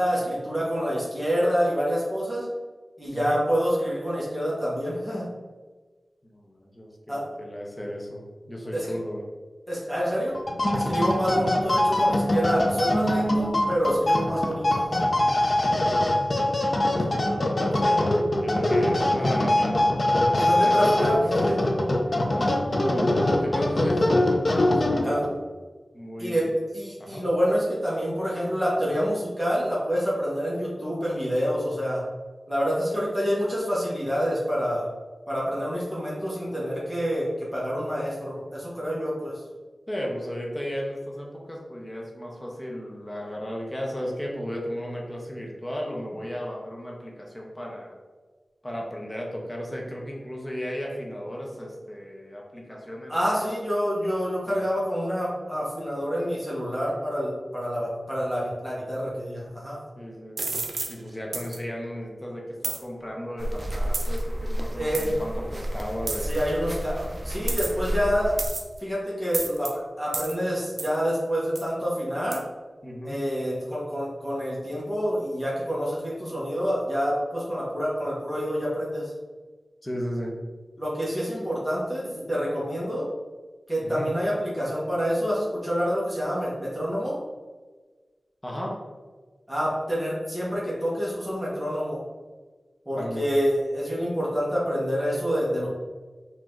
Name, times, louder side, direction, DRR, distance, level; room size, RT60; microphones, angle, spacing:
voice 1, 0.0-2.5 3.0-5.3 7.1-7.2 8.7-8.9 9.7-10.4 10.7-15.1 20.4-21.7 25.0-25.2 26.2-26.5 26.7-32.0 32.5-34.9 35.3-39.4 53.1-59.8 64.8-65.1 66.2-68.3 68.8-72.4 73.0-79.1 80.8-83.1 83.7-87.2 89.5-92.0 92.8-95.7, equal, ahead, -6 dB, 1.3 m, -27 dB
voice 2, 6.2-9.2 10.9-11.1 16.6-20.0 20.3-20.8 21.9-25.2 25.9-26.5 27.0-27.2 39.9-47.9 48.6-53.6 54.4-54.6 60.0-66.3 72.8-73.2 79.8-80.4 83.8-84.1 88.4-88.8 92.9-93.2, equal, 20° left, -1 dB, 1.0 m, -34 dB
sound 1, 10.3-25.3, left 1 dB, 45° left, 0.6 m, -23 dB
sound 2, 60.4-60.9 61.3-61.6 62.6-62.8 63.9-64.2 64.9-65.1 66.1-66.4 67.5-67.9 68.4-68.8 69.3-69.7 70.1-70.3 70.8-71.0 71.6-71.7 72.3-72.4, right 3 dB, 75° right, 0.6 m, -31 dB
sound 3, 63.4-68.5, equal, 25° right, 0.6 m, -31 dB
4.9 x 2.9 x 3.7 m, 1.3 s
wide cardioid pair, 95°, 0 cm